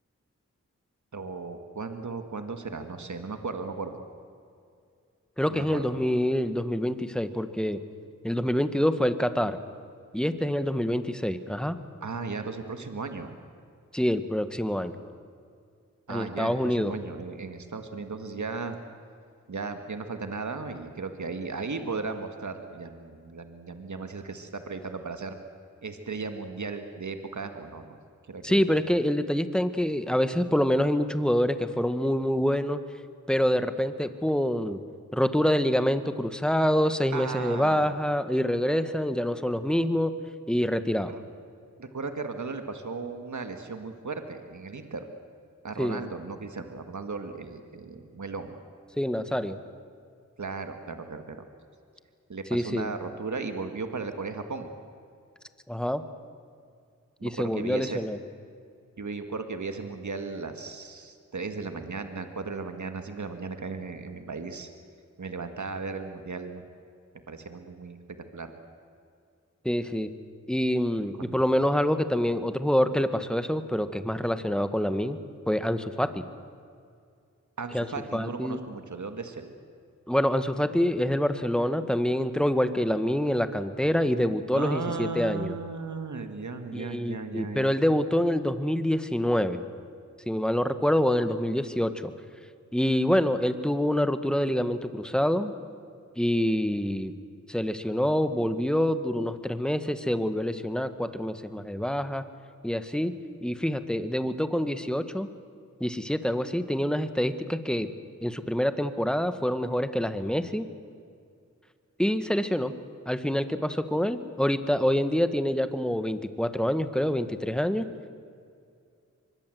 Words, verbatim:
¿O cuándo, cuándo será? No sé, no me acuerdo, no me acuerdo. Creo No que me es en el dos acuerdo. mil, dos mil veintiséis, porque en el dos mil veintidós fue el Qatar y este es en el dos mil veintiséis. Ajá. Ah, ya, entonces el próximo año. Sí, el próximo año, en Ah, ya el Estados próximo Unidos. año en, en Estados Unidos. Entonces ya, ya, ya no falta nada y creo que ahí, ahí podrá mostrar ya, la Lam- Yamal si es que se está proyectando para ser estrella mundial de época o no. Quiero que... Sí, pero es que el detalle está en que a veces por lo menos hay muchos jugadores que fueron muy, muy buenos, pero de repente, ¡pum! Rotura del ligamento cruzado, seis meses de Ah, baja y regresan, ya no son los mismos y retirado. re- recuerda que a Ronaldo le pasó una lesión muy fuerte en el Inter. A Ronaldo, Sí, no Cristiano, a Ronaldo el, el, el muelón. sí, Nazario. Claro, claro, claro, claro. Le Sí, pasó una sí. rotura y volvió para la Corea-Japón. Ajá. Me Y se acuerdo que volvió vi a lesionar. ese, yo me acuerdo que vi ese mundial a las tres de la mañana, cuatro de la mañana, cinco de la mañana acá en, en mi país. Me levantaba a ver el mundial, me parecía muy, muy, muy espectacular. Sí, sí. Y, mm, y por lo menos algo que también, otro jugador que le pasó eso, pero que es más relacionado con Lamine, fue Ansu Fati. Que Ansu Ansu Fati no lo Fati, conozco mucho, ¿de dónde es él? bueno, Ansu Fati es del Barcelona, también entró igual que Lamine en la cantera y debutó a los diecisiete años. Ah, ya, ya, ya, Y, y- ya, pero ya. él debutó en el dos mil diecinueve, si mal no recuerdo, o en el dos mil dieciocho. Y bueno, él tuvo una ruptura de ligamento cruzado y se lesionó, volvió, duró unos tres meses, se volvió a lesionar, cuatro meses más de baja y así. Y fíjate, debutó con dieciocho, diecisiete, algo así. Tenía unas estadísticas que en su primera temporada fueron mejores que las de Messi y se lesionó. Al final, ¿qué pasó con él? Ahorita, hoy en día tiene ya como veinticuatro años, creo, veintitrés años,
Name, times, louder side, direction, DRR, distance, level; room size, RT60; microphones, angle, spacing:
voice 1, 1.1-4.0 5.5-5.9 12.0-13.3 16.1-18.8 19.5-25.4 25.8-28.0 28.2-28.6 37.1-37.9 41.1-41.2 41.8-45.1 45.6-48.5 50.4-51.4 52.3-54.7 57.2-58.1 59.0-64.7 65.2-66.6 67.3-68.0 68.3-68.5 71.2-71.4 77.6-79.5 84.5-87.7, right 4 dB, 75° right, 7 dB, 1.9 m, -36 dB
voice 2, 5.4-7.8 8.2-9.6 10.1-11.8 13.9-14.9 16.1-16.9 28.4-32.8 33.3-34.8 35.1-40.1 40.5-41.1 45.8-46.0 49.0-49.6 52.5-52.9 55.7-56.0 57.2-58.2 69.6-70.1 70.5-75.2 75.5-76.2 77.7-77.9 78.1-78.6 80.1-85.5 86.7-89.6 90.3-92.1 92.7-95.5 96.2-97.1 97.5-102.2 102.6-103.1 103.4-105.3 105.8-107.9 108.2-110.7 112.0-112.7 113.0-117.9, equal, 5° left, 10 dB, 1.7 m, -26 dB
24.0 x 21.5 x 7.9 m, 2.3 s
cardioid pair, 40°, 30 cm